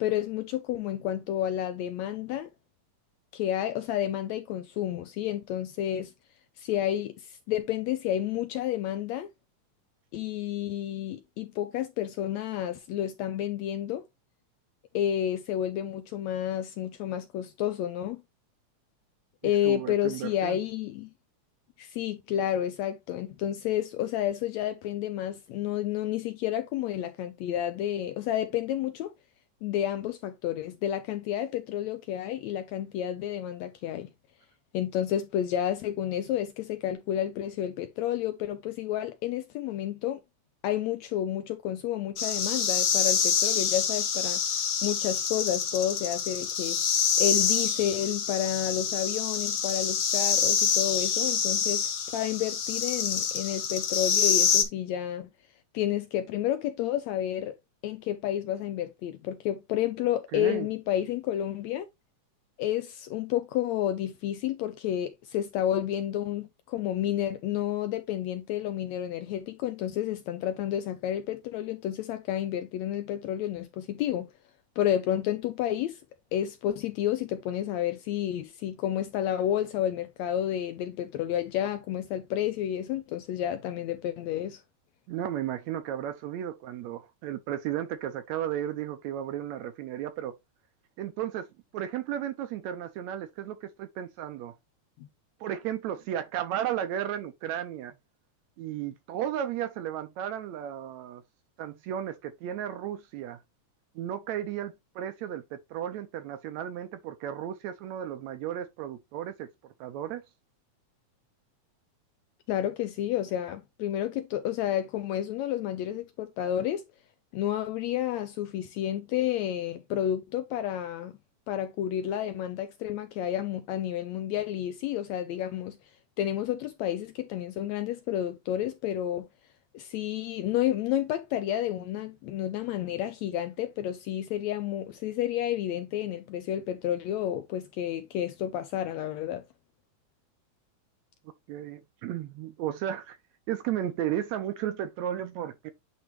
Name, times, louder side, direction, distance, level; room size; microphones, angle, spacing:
voice 1, 0.0-2.5 3.3-6.1 6.6-9.3 10.1-14.0 14.9-18.2 19.4-21.1 21.8-29.1 29.6-34.1 34.7-40.2 40.6-44.4 44.8-55.3 55.7-57.5 57.8-61.9 62.6-74.3 74.8-76.0 76.3-84.6 95.0-95.1 112.5-116.9 117.3-121.2 121.5-125.8 126.2-129.3 129.7-139.4, left 11 dB, 80° left, 1.7 m, -30 dB
voice 2, 19.4-20.6 60.3-60.7 85.1-90.4 91.0-94.5 95.4-98.0 98.6-101.2 101.6-103.4 104.0-109.5 109.8-110.3 141.5-143.2 143.5-145.7, right 11 dB, 75° right, 1.7 m, -34 dB
sound 1, 42.2-54.6, left 7 dB, 60° left, 1.7 m, -26 dB
9.4 x 3.4 x 3.1 m
omnidirectional pair, 3.6 m